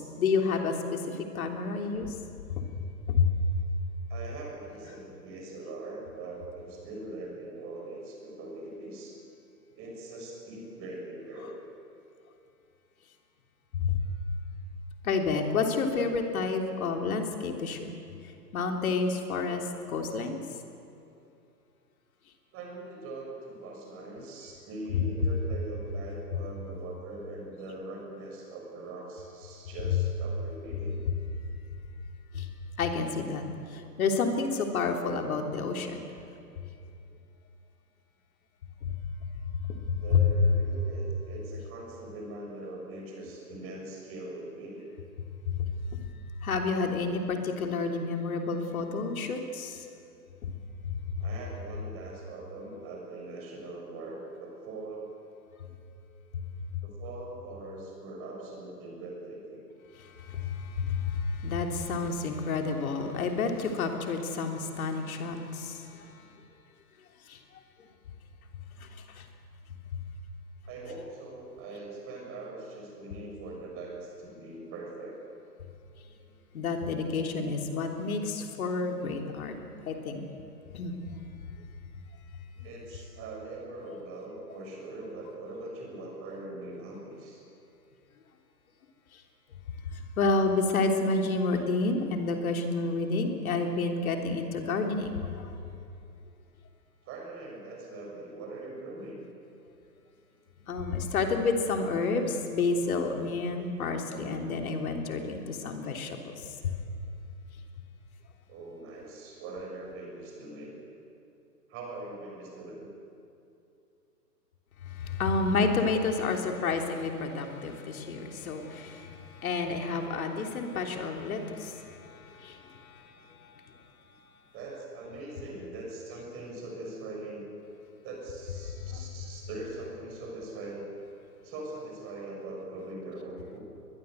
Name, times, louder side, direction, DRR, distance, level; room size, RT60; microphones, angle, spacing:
voice 1, 0.0-2.1 2.5-2.6 3.1-3.3 13.7-14.0 15.0-17.9 18.5-19.6 19.9-20.4 32.3-32.5 32.8-36.0 38.8-39.0 39.9-40.3 45.5-46.1 46.4-49.8 50.4-50.5 50.8-51.2 60.0-66.1 67.3-67.4 68.8-69.2 76.5-79.6 79.9-80.2 80.7-81.0 89.9-95.5 100.7-106.7 114.8-123.4 128.8-129.0, left 4 dB, 55° left, 3 dB, 3.4 m, -30 dB
voice 2, 4.1-9.2 9.7-11.6 22.5-31.0 40.0-44.9 51.2-55.1 56.8-59.6 70.7-75.2 76.2-76.3 82.6-87.4 97.1-99.3 108.5-110.8 111.7-112.9 124.5-127.5 128.0-130.9 131.4-133.6, right 2 dB, 25° right, 0 dB, 7.0 m, -42 dB
22.5 x 21.0 x 8.1 m, 2.6 s
figure-of-eight pair, 125°, 49 cm